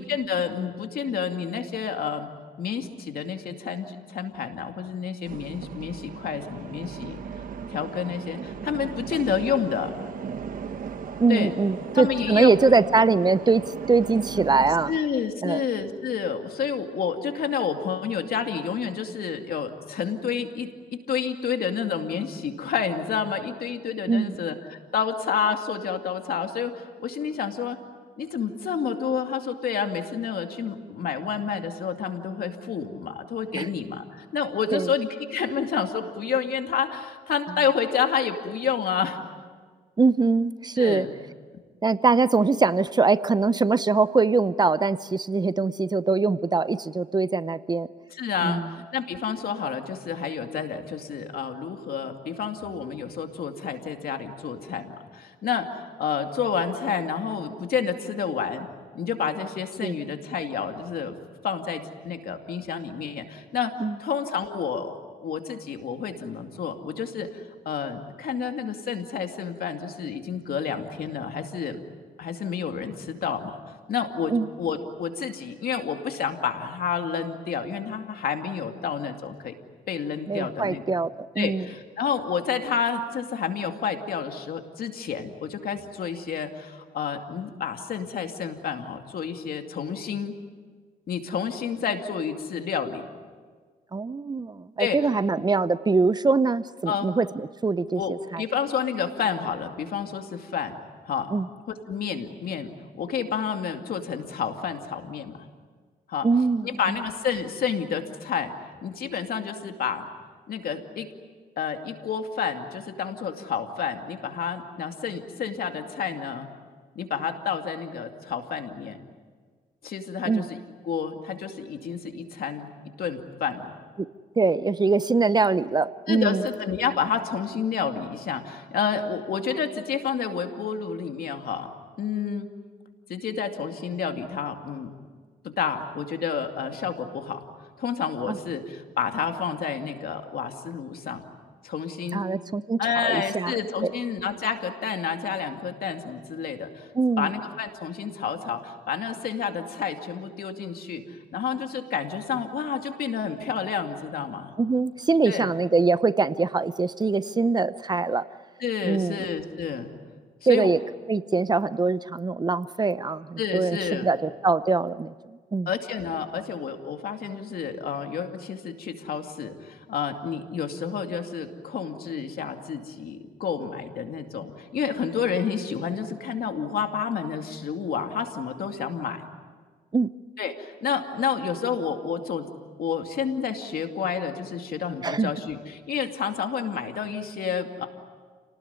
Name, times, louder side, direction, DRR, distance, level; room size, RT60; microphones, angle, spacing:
voice 1, 0.0-2.3 2.6-7.2 7.7-10.0 11.3-11.6 11.9-12.5 14.9-20.7 21.1-27.8 28.2-39.2 40.8-41.1 48.1-58.7 58.9-61.2 61.4-71.8 72.2-73.5 73.9-74.3 74.6-79.5 79.9-80.8 81.4-90.3 91.1-93.0 94.8-95.0 96.9-97.1 98.0-100.8 101.0-101.3 101.7-102.7 102.9-105.4 106.1-106.3 106.6-108.5 108.8-110.1 110.5-111.1 111.6-116.5 117.0-119.0 119.8-120.6 120.9-122.7 123.0-123.7 126.1-131.7 132.0-132.5 133.1-134.9 135.4-137.4 137.8-141.2 141.6-142.2 142.8-146.9 147.2-154.5 155.3-155.5 158.6-159.9 160.5-160.7 163.4-164.1 165.7-179.2 180.4-182.5 182.8-187.9, left 7 dB, 75° left, 5 dB, 2.5 m, -29 dB
sound 1, 5.2-15.0, right 6 dB, 65° right, 1.4 m, -37 dB
voice 2, 11.2-14.9 15.4-15.6 24.1-24.4 33.5-33.7 34.7-34.9 40.0-41.1 41.8-47.9 48.4-48.7 59.8-60.0 63.8-64.0 74.3-74.5 80.3-81.7 93.9-98.4 101.3-101.5 106.2-106.7 120.3-120.4 124.0-124.1 124.4-126.4 138.3-138.4 142.1-143.5 143.8-143.9 146.9-147.3 154.6-158.3 158.8-159.2 160.4-160.8 161.1-165.7 179.9-180.1 185.0-185.3, right 4 dB, 25° right, 15 dB, 0.7 m, -23 dB
29.5 x 19.0 x 9.6 m, 1.5 s
cardioid pair, 90°, 16 cm